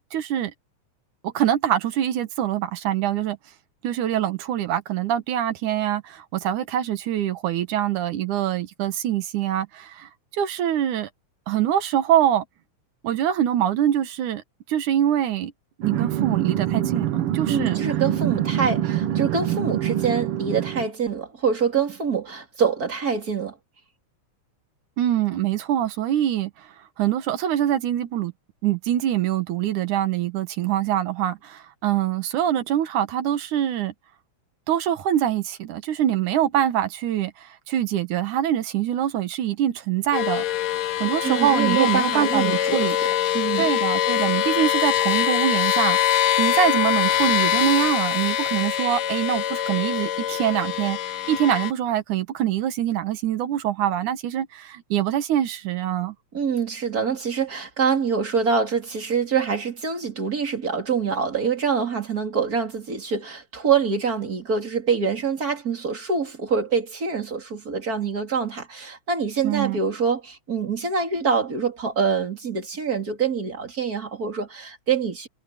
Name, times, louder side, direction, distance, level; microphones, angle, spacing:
voice 1, 0.1-0.5 1.2-3.4 3.8-11.1 11.5-12.5 13.0-14.4 14.7-15.5 15.8-17.1 17.3-17.8 25.0-26.5 27.0-28.3 28.6-33.9 34.7-40.4 41.0-43.0 43.6-51.0 51.3-56.1 69.4-69.8, right 11 dB, 85° right, 2.9 m, -24 dB
sound 1, 15.8-20.9, right 11 dB, 65° right, 1.5 m, -25 dB
voice 2, 17.5-23.6 41.2-43.0 43.3-43.7 56.3-75.3, right 6 dB, 30° right, 3.2 m, -25 dB
sound 2, 40.1-51.7, left 11 dB, 60° left, 1.5 m, -23 dB
omnidirectional pair, 3.4 m